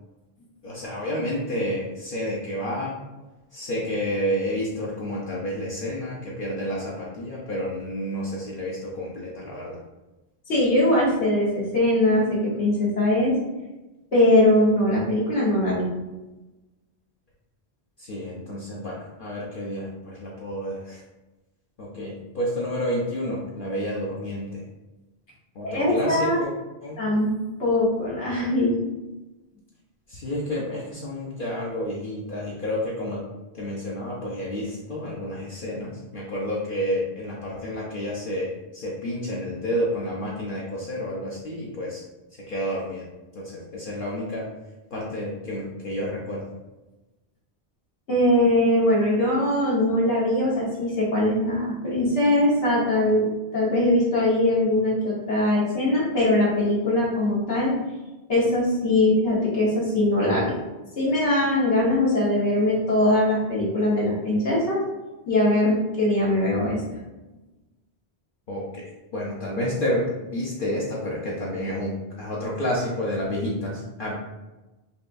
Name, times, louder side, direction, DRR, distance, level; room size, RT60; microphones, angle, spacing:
voice 1, 0.6-3.0 3.5-9.8 18.0-21.0 21.8-24.6 25.5-26.5 26.8-27.0 30.1-33.2 33.5-42.0 42.5-43.0 43.3-44.4 44.9-46.5 68.5-68.8 69.1-74.1, equal, 55° left, -5 dB, 0.8 m, -30 dB
voice 2, 10.5-13.3 14.1-15.9 25.6-26.4 27.0-27.3 27.6-28.8 48.1-57.7 58.3-60.6 61.0-64.8 65.3-66.8, left 1 dB, 85° left, -6 dB, 1.6 m, -21 dB
5.4 x 2.3 x 2.5 m, 1.1 s
omnidirectional pair, 1.1 m